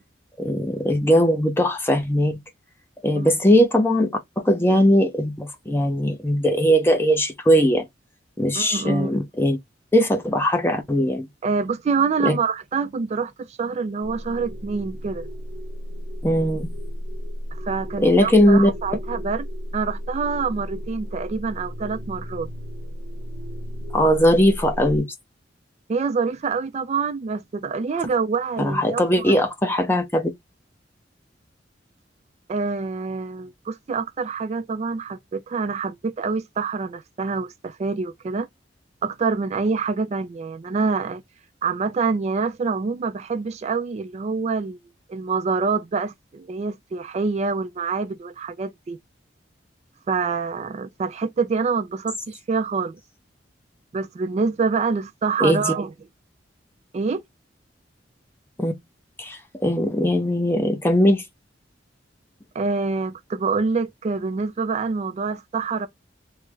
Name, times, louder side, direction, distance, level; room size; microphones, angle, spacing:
voice 1, 0.4-2.4 3.0-7.9 8.4-9.6 9.9-11.3 12.2-12.4 16.2-16.7 18.0-18.7 23.9-25.1 28.6-30.3 55.4-55.7 58.6-58.7 59.2-61.2, equal, 15° left, 0.6 m, -19 dB
voice 2, 8.5-9.1 11.4-15.3 17.6-19.5 19.7-22.5 25.9-29.4 32.5-38.5 39.0-41.2 41.6-44.8 45.1-49.0 50.1-53.0 53.9-55.9 56.9-57.2 62.5-65.9, right 4 dB, 35° right, 0.3 m, -26 dB
sound 1, 14.0-25.0, equal, 80° right, 0.7 m, -34 dB
3.1 x 2.0 x 3.3 m
head